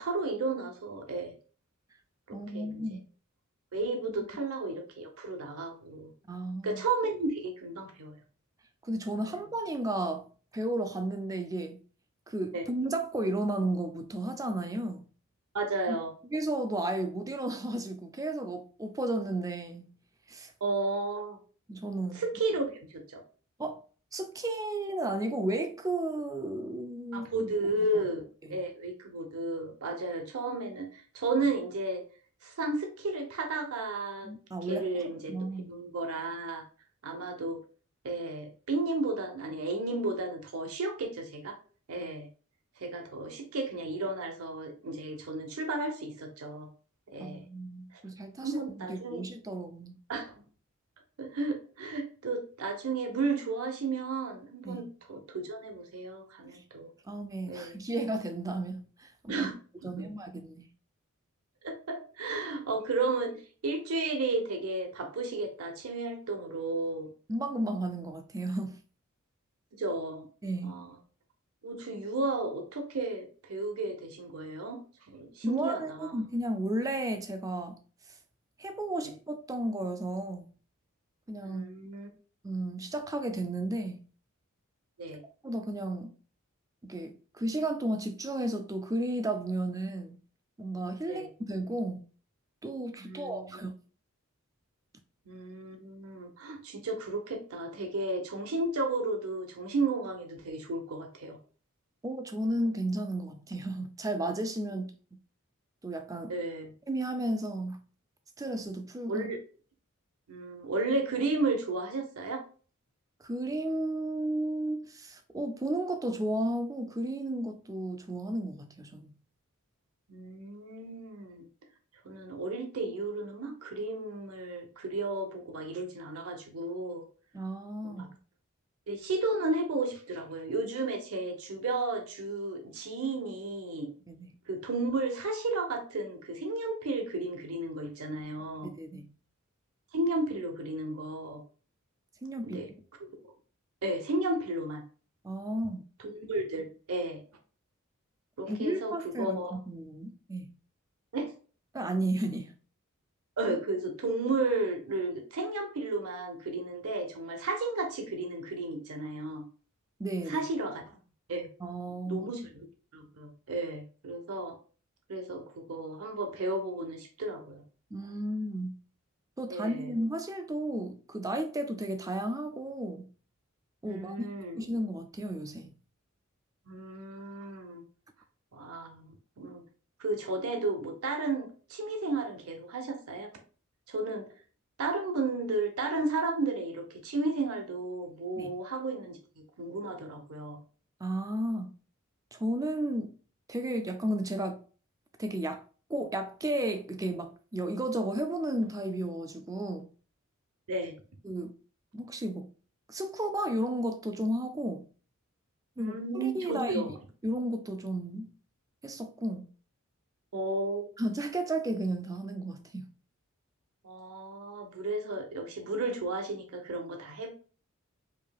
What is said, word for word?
하루 일어나서 예. 이렇게 어. 인제 웨이브도 타려고 이렇게 옆으로 나가고 그러니까 아. 처음에는 되게 금방 배워요. 근데 저는 한 번인가 배우러 갔는데 이게 그 네. 동잡고 일어나는 거부터 하잖아요. 맞아요. 거기서도 아예 못 일어나 가지고 계속 엎 엎어졌는데 어. 저는 스키로 배우셨죠? 어 스키는 아니고 아 웨이크보드 보드. 네. 예 웨이크보드. 맞아요. 처음에는 저는 인제 수상 스키를 타다가 아 원래 걔를 인제 또 타셨구나. 배운 거라 아마도 예 B님보다는 아니 A님보다는 더 쉬웠겠죠 제가? 예. 제가 더 쉽게 그냥 일어나서 인제 저는 출발할 수 있었죠. 아 예. 그래도 잘 타시는 한번 분 되게 나중에 멋있더라고요. 또 나중에 물 좋아하시면 네. 한번 더 도전해 보세요 가면 또. 다음에 예. 기회가 된다면 한번 도전해 봐야겠네. 어 그러면 일 주일이 되게 바쁘시겠다 취미 활동으로. 금방금방 가는 것 같아요. 그죠? 네. 아. 어 저 유아 어떻게 배우게 되신 거예요? 저 유아는 신기하다. 그냥 원래 제가 해 보고 네. 싶었던 거여서 그냥 음. 음 시작하게 됐는데 네. 생각보다 그냥 이게 그 시간 동안 집중해서 또 그리다 보면은 뭔가 힐링도 네. 되고 또 음. 좋더라고요. 음. 진짜 그렇겠다. 되게 정신적으로도 정신 건강에도 되게 좋을 것 같아요. 어 저는 괜찮은 것 같아요. 잘 맞으시면 또 약간 네. 취미하면서 스트레스도 풀고 월 음 원래 그림을 좋아하셨어요? 그림 어 보는 것도 좋아하고 그리는 것도 좋아하는 것 같아요 저는. 음. 저는 어릴 때 이후로는 막 그림을 그려 보고 막 이러진 않아 가지고 어 막 아. 네 시도는 해 보고 싶더라고요. 요즘에 제 주변 주 지인이 네네. 그 동물 사실화 같은 그 색연필 그림 그리는 거 있잖아요. 네네네. 색연필로 그리는 거. 색연필이요? 근데 그거 예 색연필로만. 아. 동물들 예. 그렇게 오일 해서 파스텔 같은 그거 거 예. 네? 아 아니에요, 아니에요. 예. 그래서 동물을 색연필로만 그리는데 정말 사진같이 그리는 그림 있잖아요. 네네. 사실화 같은 예. 어. 너무 잘 그리더라고요. 예. 그래서 그래서 그거 한번 배워 보고는 싶더라고요. 음. 또 예. 다니는 화실도 그 나이대도 되게 다양하고 어 많이 음. 배우시는 것 같아요 요새. 음. 와. 음. 그전에도 뭐 다른 취미 생활은 계속 하셨어요? 저는 다른 분들 다른 사람들의 이렇게 취미 생활도 네. 뭐 하고 있는지 되게 궁금하더라고요. 아. 저는 되게 약간 근데 제가 되게 얕고 얕게 이렇게 막 여 이거저거 해 보는 타입이어 가지고 네. 그 혹시 뭐 스쿠버 요런 것도 좀 하고 그리고 음 프리다이빙 저도요. 요런 것도 좀 했었고 어. 아 짧게 짧게 그냥 다 하는 것 같아요. 아 물에서 역시 물을 좋아하시니까 그런 거 다 해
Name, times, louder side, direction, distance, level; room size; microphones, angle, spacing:
voice 1, 0.0-1.3 2.3-2.8 3.7-6.1 6.6-8.2 12.5-12.7 15.5-16.1 20.6-21.4 22.1-22.6 22.9-23.2 27.1-28.2 28.5-32.0 32.4-34.3 34.6-35.4 35.7-36.6 37.0-37.6 38.0-41.6 41.9-42.3 42.8-46.7 47.1-47.4 47.9-48.0 48.4-49.2 50.1-50.4 51.2-56.9 57.5-57.7 59.3-59.6 59.8-60.1 61.6-67.1 69.7-70.3 70.6-71.0 71.6-76.2 81.4-82.1 85.0-85.2 91.1-91.3 93.0-93.6 95.3-101.4 104.7-104.8 106.3-106.7 109.1-109.4 110.3-112.4 120.1-121.5 122.0-127.0 127.8-128.1 128.9-133.9 134.5-138.7 139.9-141.4 142.4-142.7 143.8-144.8 146.0-147.2 148.4-149.5 151.1-151.3 153.4-159.4 160.3-161.0 161.3-161.5 162.1-162.7 162.9-164.6 165.1-167.6 169.5-169.9 173.9-174.6 176.7-177.8 178.5-179.6 180.0-183.3 183.9-184.3 184.8-189.2 189.6-190.6 200.7-200.9 205.8-206.9 210.3-210.9 213.8-217.3, right 2 dB, 85° right, 0.7 m, -33 dB
voice 2, 2.3-3.0 6.3-6.8 8.8-10.3 10.5-11.8 12.3-15.1 15.9-16.0 16.3-19.9 20.3-20.5 21.7-22.2 23.6-23.8 24.1-27.5 27.9-28.1 28.4-28.6 34.2-34.9 35.3-35.8 47.2-49.9 54.6-54.9 56.5-56.6 57.1-59.5 59.8-60.7 67.3-68.8 70.4-70.8 75.4-77.8 78.6-80.5 81.3-81.7 82.4-84.1 85.4-86.1 86.8-90.2 90.6-92.0 92.6-93.7 102.0-104.9 105.8-106.3 106.9-107.8 108.4-109.3 113.2-119.2 127.3-128.0 134.1-134.3 138.6-139.1 142.2-142.6 145.2-145.8 148.5-150.5 151.7-152.5 160.0-160.5 161.6-162.3 167.9-168.8 169.4-173.1 173.8-174.3 174.6-175.7 188.4-188.6 191.0-191.8 192.3-193.1 193.5-194.6 195.2-195.6 195.9-199.9 201.2-201.5 201.9-202.5 202.9-204.8 205.8-206.9 207.2-208.3 208.8-209.5 211.0-212.9, right 1 dB, 15° right, 0.4 m, -33 dB
4.8 x 2.7 x 2.3 m
head